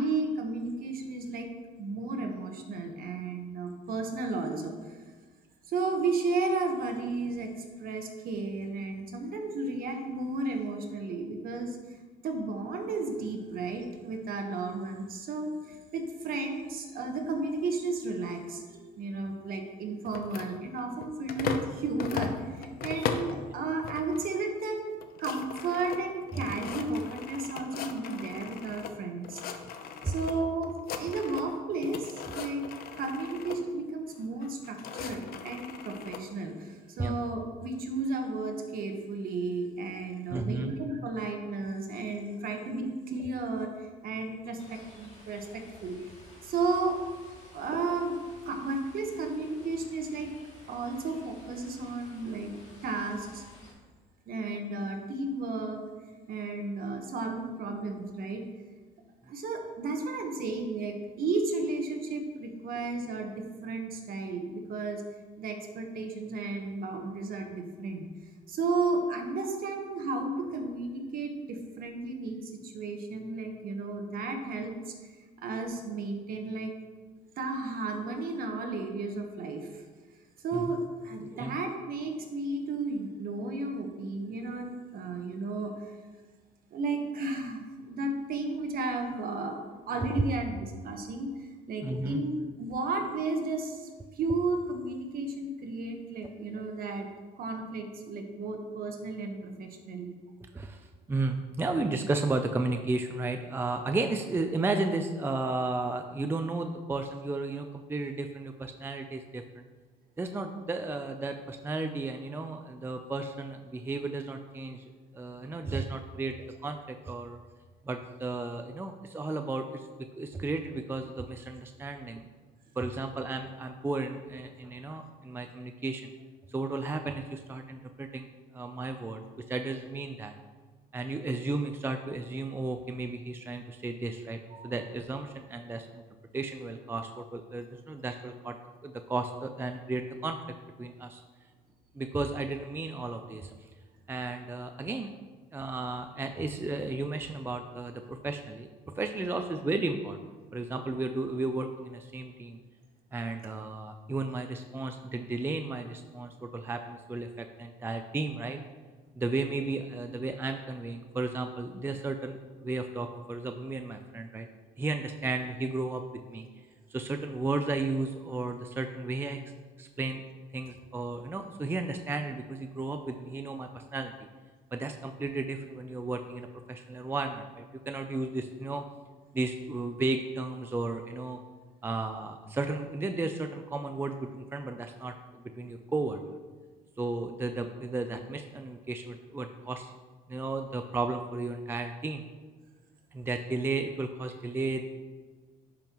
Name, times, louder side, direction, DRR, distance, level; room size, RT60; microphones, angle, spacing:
voice 1, 0.0-1.5 1.8-5.0 5.7-7.5 7.8-11.8 12.2-24.8 25.2-29.4 30.0-30.7 31.0-32.6 33.0-46.0 46.4-47.0 47.5-48.1 48.5-50.3 50.7-52.5 52.8-53.4 54.3-55.8 56.3-58.4 59.3-65.0 65.4-68.1 68.5-74.9 75.4-76.7 77.4-79.8 80.4-85.7 86.7-89.6 89.9-91.3 91.7-97.1 97.4-100.1 134.5-134.7, right 3 dB, 60° right, 4 dB, 1.2 m, -33 dB
sound 1, 20.1-21.7 22.0-23.4 23.8-24.3 24.6-24.7 24.9-28.9 29.2-30.3 30.6-31.5 31.8-33.6 34.4-36.2, left 7 dB, 65° left, 0.7 m, -38 dB
voice 2, 40.3-40.7 80.5-80.7 81.2-81.6 91.8-92.2 100.5-100.8 101.1-109.6 110.2-114.8 115.1-116.3 116.6-117.4 117.8-119.9 120.2-122.3 122.8-126.1 126.5-128.3 128.5-129.2 129.5-130.3 130.9-136.0 136.3-138.6 138.8-140.4 140.8-141.2 142.0-143.5 144.1-145.1 145.5-148.7 148.9-150.2 150.5-152.6 153.1-158.6 159.2-164.5 164.8-166.0 166.3-166.5 166.9-169.4 169.8-170.2 170.5-174.1 174.7-178.8 179.3-181.4 181.8-186.2 187.0-189.9 190.3-192.2 193.1-194.8, right 3 dB, 15° right, 6 dB, 0.4 m, -34 dB
sound 2, 44.6-53.7, left 1 dB, 40° left, 2.4 m, -53 dB
10.5 x 5.4 x 3.0 m, 1.4 s
cardioid pair, 110°, 17 cm